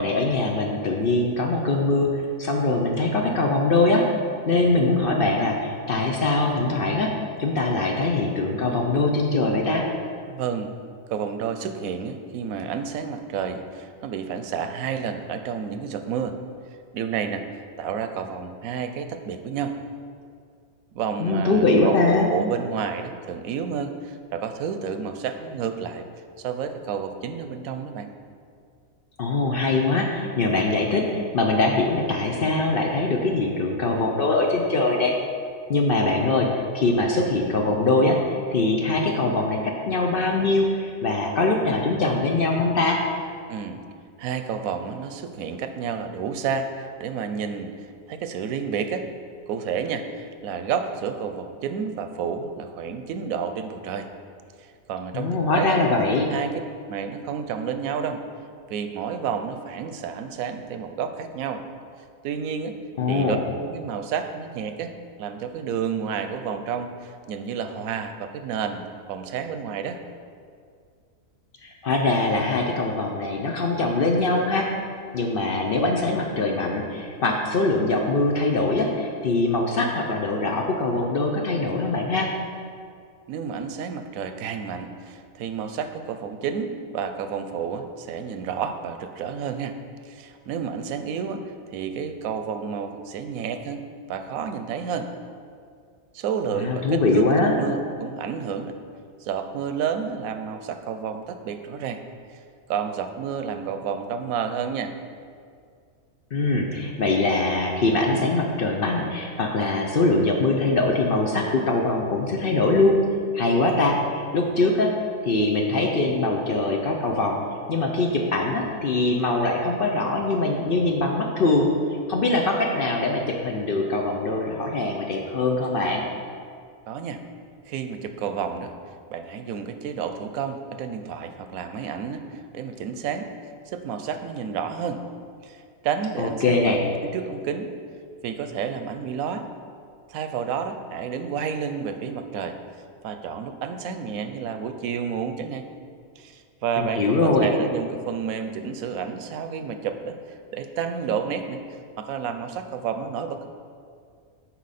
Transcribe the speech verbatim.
Vậy ở nhà mình tự nhiên có một cơn mưa, xong rồi mình thấy có cái cầu vồng đôi á, nên mình muốn hỏi bạn là tại sao thỉnh thoảng á chúng ta lại thấy hiện tượng cầu vồng đôi trên trời vậy ta? Vâng, cầu vồng đôi xuất hiện á, khi mà ánh sáng mặt trời nó bị phản xạ hai lần ở trong những cái giọt mưa. Điều này nè tạo ra cầu vồng hai cái tách biệt với nhau. Vòng Ừm, thú mà vị quá ta. bộ bên ngoài đó thường yếu hơn và có thứ tự màu sắc ngược lại so với cái cầu vồng chính ở bên trong đó bạn. Ồ, hay quá, nhờ bạn giải thích mà mình đã hiểu là tại sao lại thấy được cái hiện tượng cầu vồng đôi ở trên trời nè. Nhưng mà bạn ơi, khi mà xuất hiện cầu vồng đôi á, thì hai cái cầu vồng này cách nhau bao nhiêu và có lúc nào chúng chồng lên nhau không ta? Ừ. Hai cầu vồng á, nó xuất hiện cách nhau là đủ xa để mà nhìn thấy cái sự riêng biệt á. Cụ thể nha, là góc giữa cầu vồng chính và phụ là khoảng chín độ trên bầu trời. Còn ở trong Ồ, thực hóa ra tế là vậy. hai cái mặt này nó không chồng lên nhau đâu, vì mỗi vòng nó phản xạ ánh sáng theo một góc khác nhau. Tuy nhiên á, Ồ, thì đôi lúc cái màu sắc nó nhạt á, làm cho cái đường ngoài của vòng trong nhìn như là hòa vào cái nền vòng sáng bên ngoài đó. hóa ra là hai cái cầu vồng này nó không chồng lên nhau ha. Nhưng mà nếu ánh sáng mặt trời mạnh hoặc số lượng giọt mưa thay đổi á, thì màu sắc hoặc là độ rõ của cầu vồng đôi có thay đổi không bạn ha? Nếu mà ánh sáng mặt trời càng mạnh thì màu sắc của cầu vồng chính và cầu vồng phụ á, sẽ nhìn rõ và rực rỡ hơn ha. Nếu mà ánh sáng yếu á, thì cái cầu vồng màu sẽ nhạt hơn và khó nhìn thấy hơn. Số lượng và Wow, thú kích vị thước giọt quá. mưa cũng ảnh hưởng đó. Giọt mưa lớn làm màu sắc cầu vồng tách biệt rõ ràng, còn giọt mưa làm cầu vồng trong mờ hơn nha. Ừm, vậy là khi mà ánh sáng mặt trời mạnh hoặc là số lượng giọt mưa thay đổi thì màu sắc của cầu vồng cũng sẽ thay đổi luôn. Hay quá ta. Lúc trước á, thì mình thấy trên bầu trời có cầu vồng, nhưng mà khi chụp ảnh á, thì màu lại không có rõ như mình như nhìn bằng mắt thường. Không biết là có cách nào để mà chụp hình được cầu vồng đôi rõ ràng và đẹp hơn không bạn? Đó nha, khi mà chụp cầu vồng đó, bạn hãy dùng cái chế độ thủ công ở trên điện thoại hoặc là máy ảnh á, để mà chỉnh sáng, giúp màu sắc nó nhìn rõ hơn. Tránh để ánh Ok sáng nè. vào phía trước ống kính, vì có thể làm ảnh bị lóa. Thay vào đó, đó hãy đứng quay lưng về phía mặt trời và chọn lúc ánh sáng nhẹ như là buổi chiều muộn chẳng hạn. Và Mình bạn hiểu cũng có rồi. thể là dùng cái phần mềm chỉnh sửa ảnh sau khi mà chụp đó, để tăng độ nét này, hoặc là làm màu sắc cầu vồng nó nổi bật.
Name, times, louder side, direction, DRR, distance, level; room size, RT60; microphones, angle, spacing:
voice 1, 0.0-4.1 4.5-7.1 7.4-9.9 21.2-22.3 29.2-35.1 35.7-43.0 55.1-56.3 63.0-63.4 71.6-74.7 75.1-82.3 96.6-97.5 106.3-113.0 113.3-114.9 115.2-117.4 117.7-121.7 122.1-126.0 136.2-136.8 146.8-147.5, left 2 dB, 55° left, 1 dB, 0.7 m, -22 dB
voice 2, 10.3-10.7 11.1-16.4 16.9-19.8 20.9-26.1 26.4-28.1 43.5-43.8 44.2-49.1 49.5-54.1 54.6-55.8 56.3-56.5 56.9-58.2 58.7-61.6 62.2-62.7 63.1-70.0 83.3-89.8 90.0-91.4 91.7-93.8 94.1-95.1 96.1-97.3 97.6-98.7 99.2-102.0 102.7-104.9 126.9-127.2 127.7-128.7 129.1-133.3 133.7-135.0 135.4-137.7 138.2-139.5 140.1-142.6 143.0-145.7 146.2-151.6 152.0-153.5, right 7 dB, 90° right, 8 dB, 1.0 m, -30 dB
8.2 x 4.8 x 4.1 m, 2.2 s
omnidirectional pair, 1.4 m